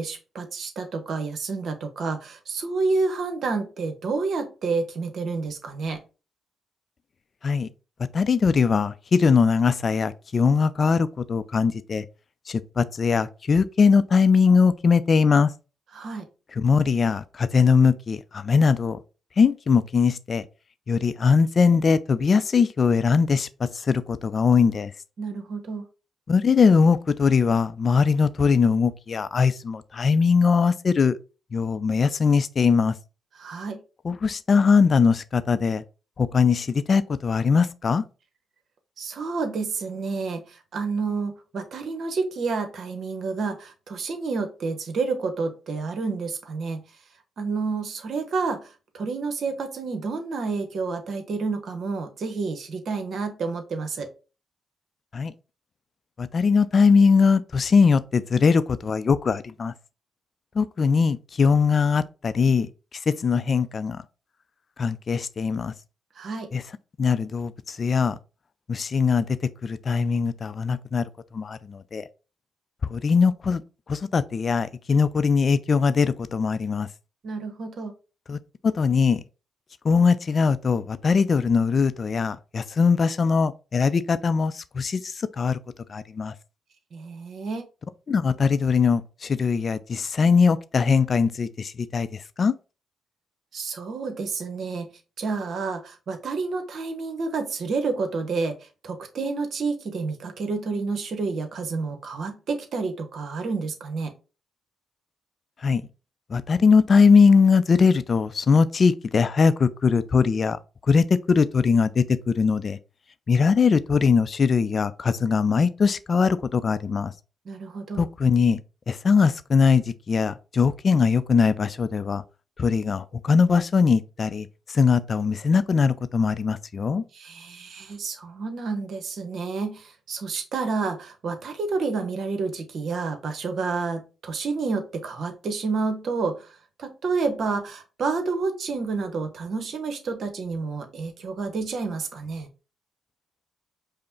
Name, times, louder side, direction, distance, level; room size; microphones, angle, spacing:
voice 1, 0.0-6.0 15.9-16.3 25.2-25.8 33.4-33.8 39.0-46.8 47.4-54.1 66.2-66.5 77.2-77.9 86.9-87.6 93.5-94.9 95.2-98.6 98.8-104.1 117.4-118.1 127.1-142.5, right 4 dB, 60° right, 0.9 m, -29 dB
voice 2, 8.1-12.0 12.5-15.5 16.6-19.0 19.4-20.4 20.9-24.9 26.3-31.2 31.5-32.9 34.0-35.8 36.2-38.0 55.1-55.3 56.2-59.7 60.6-62.7 63.1-64.0 64.8-65.7 66.5-66.6 67.0-68.2 68.7-69.3 69.6-71.0 71.3-72.0 72.9-73.6 73.9-76.9 78.3-78.4 78.6-79.2 79.8-85.6 85.9-86.3 88.1-92.5 105.6-105.8 106.3-110.6 110.9-112.8 113.3-117.1 118.0-118.6 118.9-122.2 122.6-127.0, left 5 dB, 50° left, 0.4 m, -21 dB
5.2 x 2.1 x 4.3 m
hypercardioid pair, 40°, 0 cm